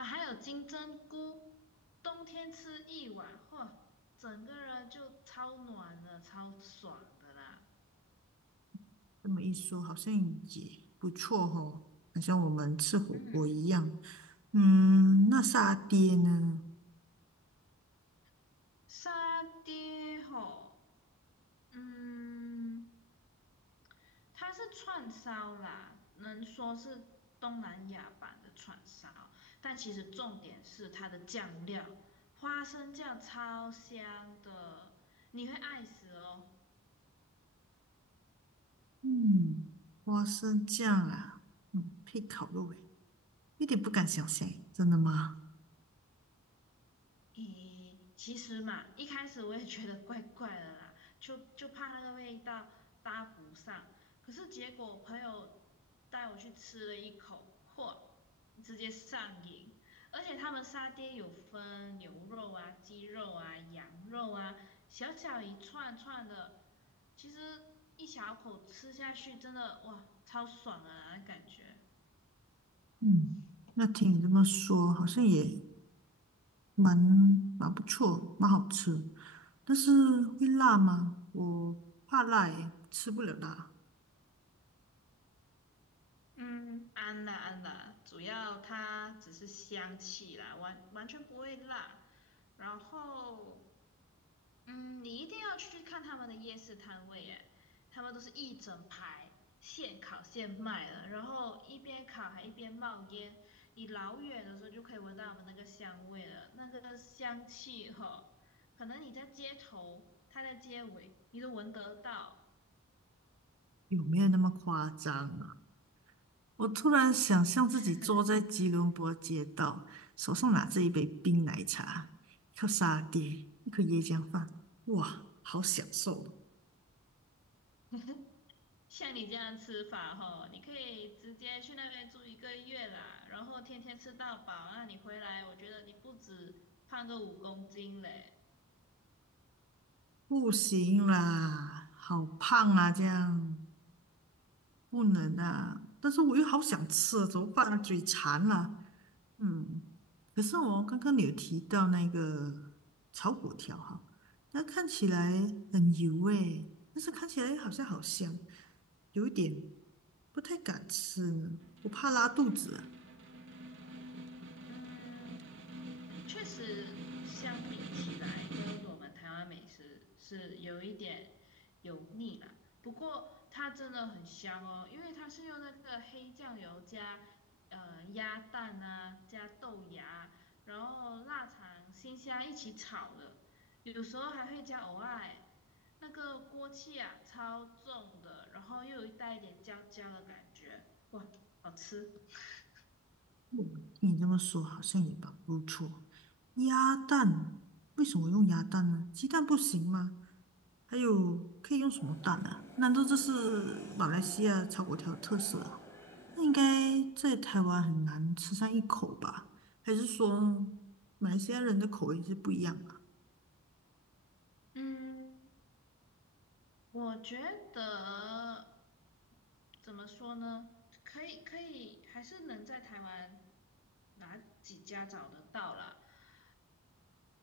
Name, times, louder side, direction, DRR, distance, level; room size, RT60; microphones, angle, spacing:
voice 1, 0.0-1.4 2.0-3.8 4.2-7.6 13.1-13.6 18.9-20.7 21.7-22.9 24.0-27.1 27.4-36.5 47.3-55.5 56.1-58.0 58.6-66.5 67.2-67.6 68.0-71.8 73.7-73.8 86.4-93.6 94.7-99.3 99.6-108.2 108.8-112.4 117.7-118.2 127.9-128.2 128.9-136.6 136.9-138.3 164.7-165.5 166.3-172.5 172.8-177.4 177.7-185.4 186.0-190.9 191.1-191.3 191.6-192.8 214.7-215.4 216.9-218.7 219.8-220.7 221.1-223.4 224.2-226.6, left 3 dB, 65° left, 7 dB, 2.8 m, -46 dB
voice 2, 9.2-10.7 11.0-11.8 12.1-14.3 14.5-16.6 39.0-39.7 40.1-41.4 41.7-42.8 43.6-45.3 73.0-73.3 73.8-75.5 76.8-81.8 82.1-83.7 113.9-115.5 116.6-122.1 122.6-123.4 123.7-124.5 124.9-125.2 125.4-126.3 140.3-143.6 144.9-148.7 149.4-149.8 150.4-152.6 153.1-154.0 154.5-156.7 156.9-158.4 159.1-159.7 160.4-161.6 161.9-162.8 193.5-196.0 196.6-197.5 198.0-200.1 200.9-205.8 206.4-209.4 209.9-210.7 211.2-212.8, right 2 dB, 80° right, 13 dB, 1.4 m, -30 dB
Snare drum, 161.6-169.1, right 1 dB, 55° right, 3.3 m, -46 dB
sound 1, 202.0-207.0, left 1 dB, 10° left, 7.5 m, -53 dB
30.0 x 21.0 x 8.7 m, 0.87 s
head